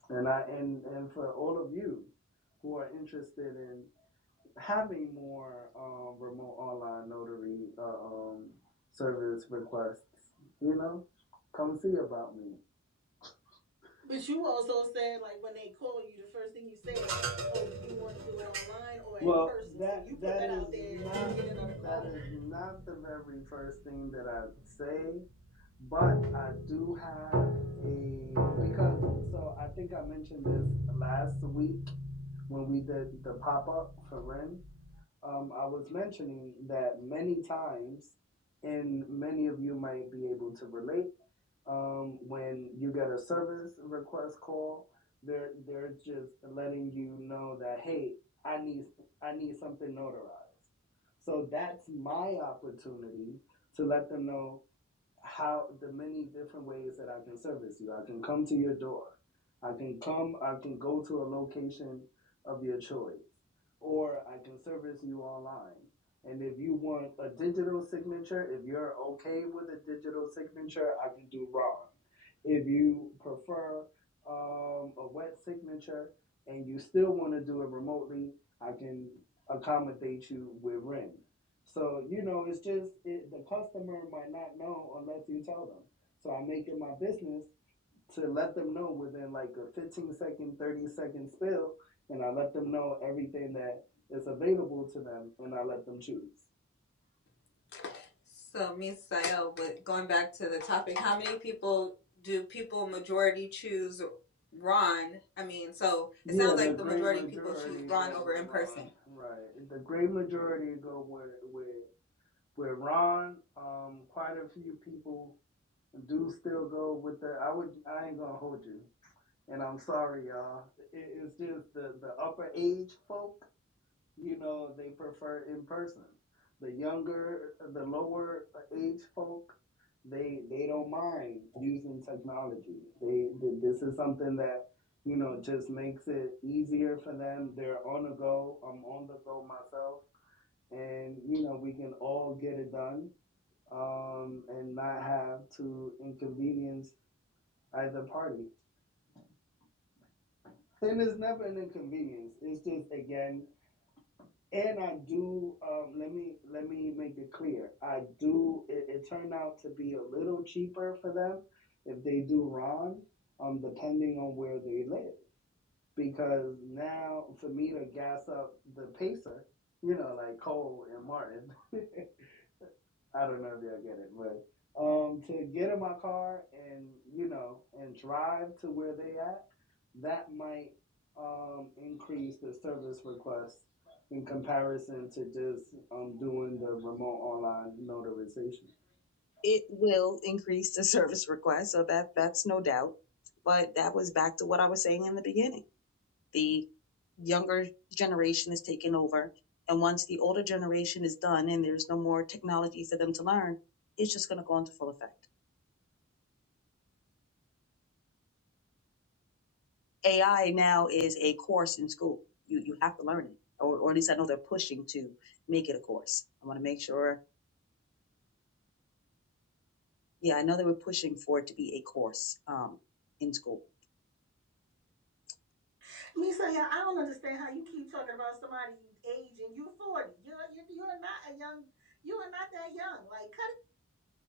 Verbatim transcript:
And I and, and for all of you who are interested in having more um, remote online notary uh, um, service requests, you know, come see about me. But you also said, like, when they call you, the first thing you say is, oh, you want to do it online or in well, person? That, so you put that, that out there not, and get another call. That is not the very first thing that I say, but I do have a, because, so I think I mentioned this last week when we did the pop-up for Ren. Um, I was mentioning that many times, and many of you might be able to relate, Um, when you get a service request call, they're they're just letting you know that, hey, I need I need something notarized. So that's my opportunity to let them know how the many different ways that I can service you. I can come to your door. I can come. I can go to a location of your choice, or I can service you online. And if you want a digital signature, if you're okay with a digital signature, I can do Ron. If you prefer um, a wet signature and you still want to do it remotely, I can accommodate you with Ren. So, you know, it's just, it, the customer might not know unless you tell them. So I make it my business to let them know within like a fifteen second, thirty second spill, and I let them know everything that is available to them, and I let them choose. So, Miz Sayel, but going back to the topic, how many people do people majority choose Ron? I mean, so it sounds yeah, like the, the majority of people choose Ron over in person. Right. The great majority go with with with Ron. Um, quite a few people do still go with the. I would. I ain't gonna hold you, and I'm sorry, y'all. It, it's just the the upper age folk. You know, they prefer in person. The younger, the lower age folk, they they don't mind using technology. They, they this is something that, you know, just makes it easier for them. They're on the go. I'm on the go myself, and you know, we can all get it done, um, and not have to inconvenience either party. And it's never an inconvenience. It's just, again. And I do, um, let me let me make it clear. I do, it, it turned out to be a little cheaper for them if they do Ron, um, depending on where they live. Because now, for me to gas up the pacer, you know, like Cole and Martin, I don't know if y'all get it, but um, to get in my car and, you know, and drive to where they at, that might um, increase the service request in comparison to just um, doing the remote online notarization. It will increase the service request, so that that's no doubt. But that was back to what I was saying in the beginning. The younger generation is taking over, and once the older generation is done and there's no more technology for them to learn, it's just going to go into full effect. A I now is a course in school. You you have to learn it. Or, or at least I know they're pushing to make it a course. I want to make sure. Yeah, I know they were pushing for it to be a course um, in school. Misa, yeah, I don't understand how you keep talking about somebody's age and you're forty. You're, you're, you're not a young, you are not that young. Like, cut it.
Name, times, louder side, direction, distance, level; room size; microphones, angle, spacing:
voice 1, 0.1-2.1 2.6-3.9 4.6-8.5 9.0-9.9 10.6-11.0 11.5-12.5 13.2-13.3 19.2-21.3 21.8-24.5 24.8-25.2 25.8-27.5 27.8-31.8 32.5-34.6 35.2-38.0 38.6-41.1 41.7-44.8 45.2-48.1 48.4-48.8 49.2-50.4 51.3-53.4 53.7-54.6 55.2-59.1 59.6-62.0 62.4-63.2 63.8-65.8 66.2-71.8 72.2-73.8 74.2-76.1 76.5-78.3 78.6-79.1 79.5-81.2 81.8-85.8 86.2-87.4 88.1-91.7 92.1-93.8 94.1-96.3 106.3-108.8 109.1-111.9 112.6-115.3 115.9-118.8 119.5-120.6 120.9-123.3 124.2-126.1 126.6-129.4 130.0-134.6 135.1-140.0 140.7-143.1 143.7-146.8 147.7-148.4 150.8-153.4 154.5-161.4 161.9-163.0 163.4-165.1 166.0-168.5 168.7-169.4 169.8-172.7 173.1-174.4 174.7-179.4 179.9-180.7 181.2-183.5 183.9-188.6, left 2 dB, 20° left, 0.6 m, -36 dB
voice 2, 14.0-17.2 17.5-22.3 225.8-231.7 232.0-233.5, right 2 dB, 55° right, 0.9 m, -38 dB
sound 1, 16.8-19.6 20.3-24.1 24.3-24.8 25.4-35.0, equal, 85° right, 0.7 m, -36 dB
voice 3, 97.7-98.1 98.5-101.9 102.2-104.1 104.5-106.1 106.4-108.9, left 4 dB, 55° left, 0.7 m, -33 dB
voice 4, 189.4-192.9 193.5-195.6 196.3-196.6 197.2-197.7 198.0-199.3 199.7-203.6 204.0-204.9 210.0-212.2 212.5-213.3 213.6-215.1 215.5-217.2 220.2-222.8 223.2-223.6, left 5 dB, 80° left, 0.3 m, -30 dB
2.7 x 2.0 x 2.6 m
head